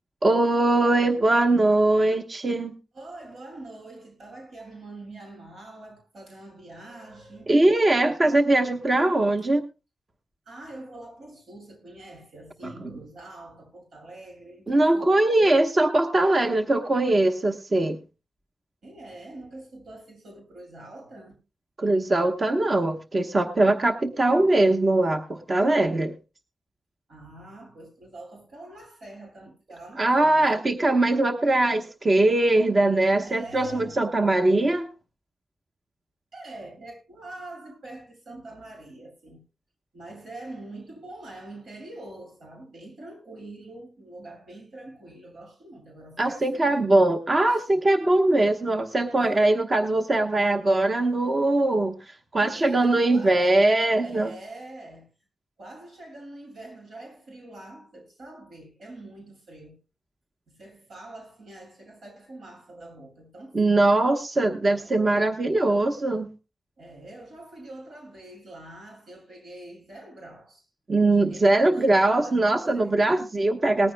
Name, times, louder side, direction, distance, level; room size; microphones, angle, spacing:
voice 1, 0.2-2.7 7.5-9.6 12.6-12.7 14.7-18.0 21.8-26.1 30.0-34.9 46.2-52.0 52.3-54.3 63.5-66.3 70.9-73.9, right 2 dB, 35° right, 1.0 m, -21 dB
voice 2, 2.9-7.5 10.5-15.5 18.8-21.4 27.1-30.5 33.2-34.0 36.3-39.4 39.9-46.9 47.5-47.7 49.2-49.6 52.4-53.6 54.0-55.1 55.6-59.8 60.5-63.9 64.7-64.9 66.8-70.7 71.1-72.4 72.7-73.2, right 2 dB, 85° right, 7.1 m, -44 dB
19.0 x 15.0 x 2.2 m
wide cardioid pair, 130°, 0 cm